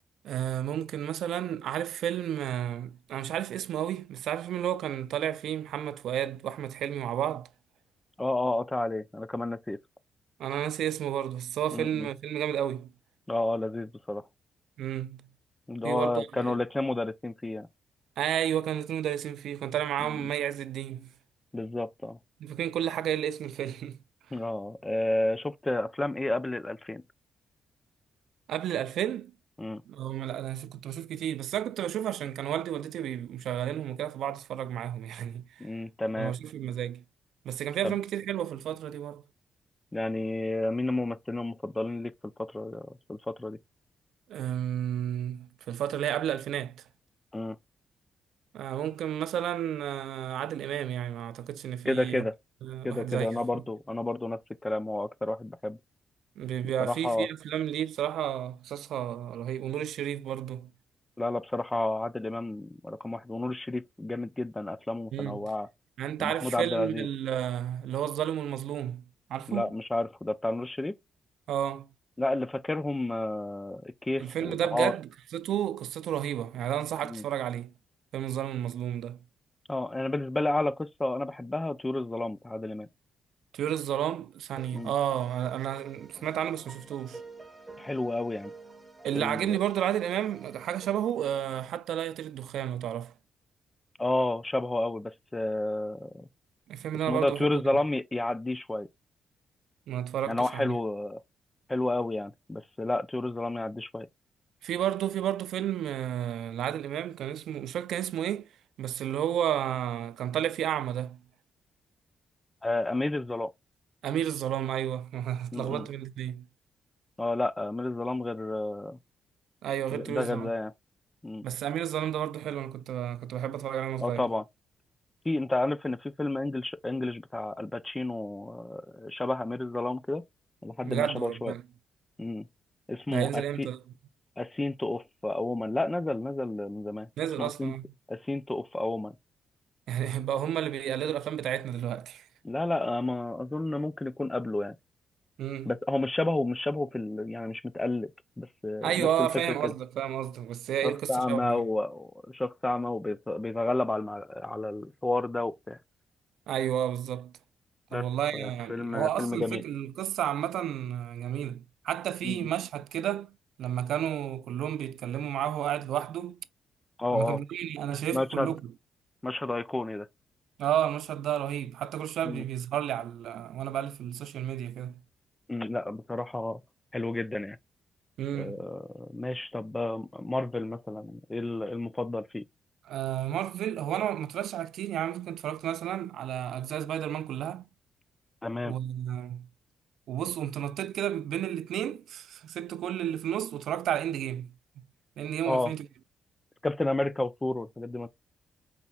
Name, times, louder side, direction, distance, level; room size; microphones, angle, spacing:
voice 1, 0.2-7.5 10.4-12.9 14.8-15.3 15.8-16.6 18.2-21.1 22.4-24.0 28.5-29.3 29.9-35.7 36.2-37.0 37.4-39.2 44.3-46.8 48.5-52.2 52.6-53.6 56.4-60.7 65.1-65.5 66.0-69.0 69.3-69.7 71.5-71.9 74.2-77.7 78.1-79.2 83.5-87.2 89.0-93.1 96.7-97.6 99.9-100.8 104.6-108.5 108.8-111.2 114.0-116.5 119.6-120.5 121.4-124.3 130.8-131.6 133.1-133.8 137.2-137.9 139.9-142.3 145.4-145.7 148.8-151.5 156.5-157.3 157.9-163.3 163.6-166.4 167.1-168.6 170.6-175.0 178.2-178.6 182.9-187.6 188.6-189.5 190.1-194.5 195.2-195.9, right 10 dB, 80° right, 0.4 m, -32 dB
voice 2, 8.2-9.8 11.7-12.1 13.3-14.3 15.7-17.7 20.0-20.3 21.5-22.2 24.3-27.0 29.6-29.8 35.6-36.3 37.8-38.0 39.9-43.6 47.3-47.6 51.8-52.4 52.8-55.8 56.8-57.3 61.2-65.7 66.2-67.1 69.5-71.0 72.2-74.9 77.0-77.2 79.7-82.9 84.7-84.9 87.8-88.5 89.1-89.6 94.0-96.3 97.1-98.9 100.3-101.2 101.7-104.1 112.6-113.5 115.5-115.9 117.2-119.0 119.9-120.7 121.2-121.4 124.0-124.4 125.2-130.2 130.6-131.5 132.2-132.5 132.9-133.7 134.4-137.1 137.4-137.7 138.1-139.1 142.4-144.8 145.7-148.1 148.4-149.3 149.6-149.7 150.8-155.8 157.9-158.1 158.3-159.6 162.2-162.5 167.0-167.4 168.1-168.5 169.2-170.1 172.2-172.4 175.5-176.6 176.9-177.6 178.3-182.4 188.4-188.8 195.5-195.7 196.6-198.1, left 2 dB, 15° left, 0.4 m, -31 dB
sound 1, 84.6-91.8, right 3 dB, 10° right, 1.4 m, -50 dB
5.7 x 4.1 x 2.3 m
cardioid pair, 105°, 0 cm